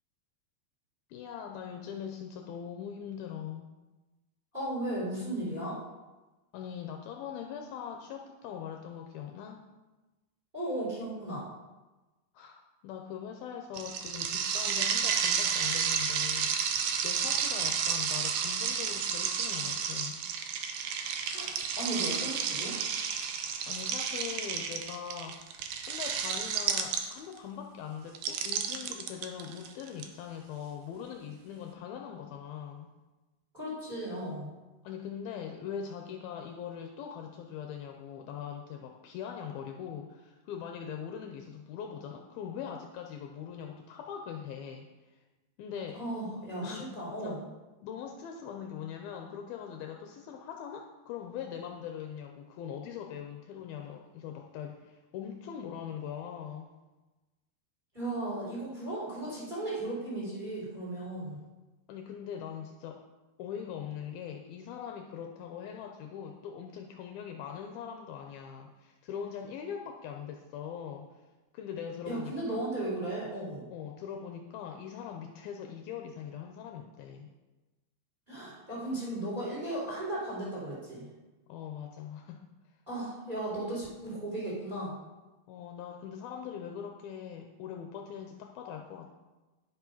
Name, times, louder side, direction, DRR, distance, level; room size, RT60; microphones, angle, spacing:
voice 1, 1.1-3.7 6.5-9.6 12.3-20.2 23.7-32.9 34.8-45.2 45.6-46.0 46.6-47.5 47.8-56.7 61.9-63.0 63.4-71.2 71.5-72.6 73.7-77.3 81.5-82.4 85.5-89.1, left 8 dB, 80° left, 3 dB, 2.4 m, -41 dB
voice 2, 4.5-5.8 10.5-11.5 21.3-22.8 33.5-34.5 45.9-47.4 57.9-61.4 72.0-73.7 78.3-81.1 82.9-84.9, right 1 dB, 10° right, -6 dB, 4.0 m, -36 dB
sound 1, 13.7-27.4 28.1-30.0, right 7 dB, 75° right, 1.9 m, -31 dB
10.5 x 7.2 x 5.5 m, 1.1 s
omnidirectional pair, 4.8 m